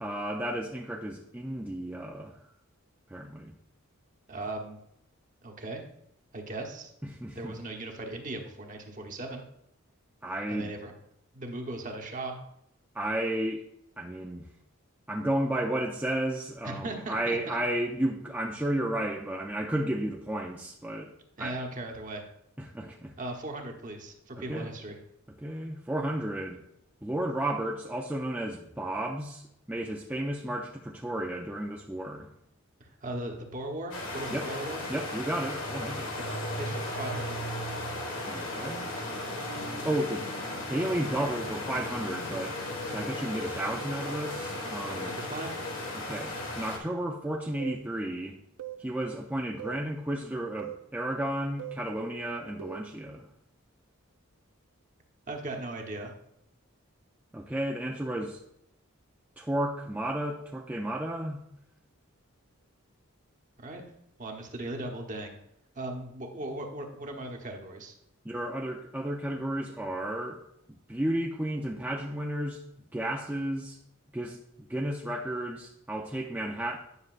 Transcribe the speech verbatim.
Uh, that is incorrect. It's India, apparently. Um, okay, I guess. There wasn't a unified India before nineteen forty-seven. I... And they never... The Mughals had a Shah. I... I mean... I'm going by what it says. Um, I, I, you, I'm sure you're right, but I mean, I could give you the points, but I, I don't care either way. Okay. Uh, four hundred, please, for people okay. in history. Okay, four hundred. Lord Roberts, also known as Bobs, made his famous march to Pretoria during this war. Uh, the the Boer War. Yep. War? Yep, you got it. Oh, the daily doubles were five hundred, but I guess you can get a thousand out of this. Okay. In October fourteen eighty-three, he was appointed Grand Inquisitor of Aragon, Catalonia, and Valencia. I've got no idea. Okay, the answer was Torquemada, Torquemada. Alright, well I missed the daily double, dang. Um, what, what, what, what are my other categories? Your other, other categories are beauty queens and pageant winners, gases, Guinness records, I'll take Manhattan,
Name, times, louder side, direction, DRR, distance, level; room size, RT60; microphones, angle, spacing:
voice 1, 0.0-2.4 3.1-3.5 7.2-7.5 10.2-10.7 12.9-13.6 14.0-14.5 15.1-21.1 21.4-21.7 22.6-23.1 24.4-24.7 25.4-26.6 27.0-32.3 34.3-34.5 34.9-36.1 38.2-38.9 39.8-40.3 40.7-42.6 42.9-45.2 45.9-48.4 48.8-53.3 57.3-58.4 59.4-61.4 68.2-70.4 70.9-72.6 72.9-73.8 74.1-76.8, right 1 dB, 10° right, -1 dB, 0.4 m, -33 dB
voice 2, 4.3-4.8 5.4-5.8 6.3-6.9 7.3-9.4 10.5-10.9 11.3-12.4 16.6-17.6 21.4-22.2 23.2-25.0 32.8-34.8 36.1-36.2 36.5-37.4 44.8-45.5 55.3-56.1 63.6-63.8 64.2-65.4 65.7-67.9, right 2 dB, 35° right, 2 dB, 1.0 m, -38 dB
sound 1, 33.9-46.8, left 1 dB, 70° left, 1.6 m, -35 dB
sound 2, 47.6-47.8 48.6-48.8 49.6-49.8 50.6-50.8 51.6-51.8 52.6-52.9, right 12 dB, 75° right, 0.4 m, -40 dB
9.7 x 6.5 x 2.5 m, 0.77 s
head